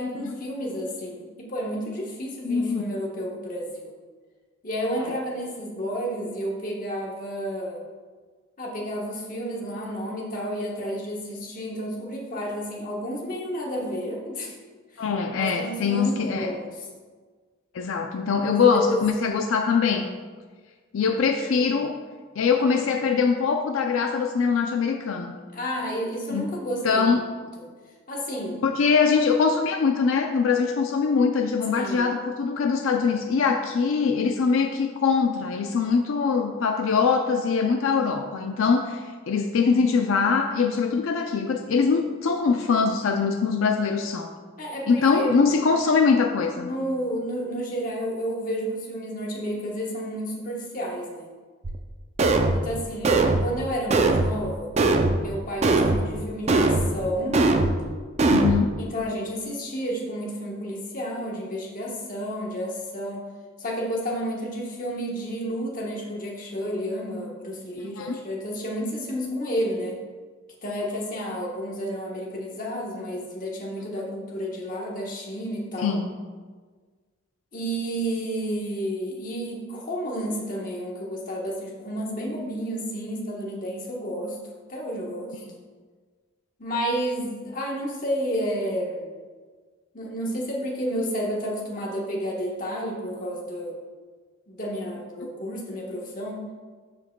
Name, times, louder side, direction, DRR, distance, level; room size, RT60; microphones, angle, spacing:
voice 1, 0.0-3.9 4.6-7.8 8.6-14.5 14.9-15.0 15.4-16.6 18.4-19.0 25.5-27.2 27.6-27.7 28.1-28.6 31.7-32.2 44.6-45.4 46.5-51.3 52.5-54.7 55.1-57.4 58.8-63.2 63.6-70.0 70.6-76.0 77.5-84.4 84.7-85.3 86.6-89.1 89.9-93.7 94.5-96.4, equal, 40° left, -2 dB, 1.1 m, -31 dB
voice 2, 2.4-2.8 5.0-5.1 15.0-16.5 17.7-20.1 20.9-21.9 22.4-25.4 26.3-26.6 26.8-27.2 28.6-44.3 44.9-46.7 58.3-58.8 67.8-68.2 75.8-76.1 95.2-95.3, left 5 dB, 75° left, 4 dB, 0.4 m, -23 dB
sound 1, 51.6-51.8 52.2-52.6 53.0-53.5 53.9-54.3 54.8-55.2 55.6-56.0 56.5-56.9 57.3-57.8 58.2-58.6, right 2 dB, 30° right, 0.4 m, -20 dB
12.5 x 4.8 x 2.2 m, 1.5 s
head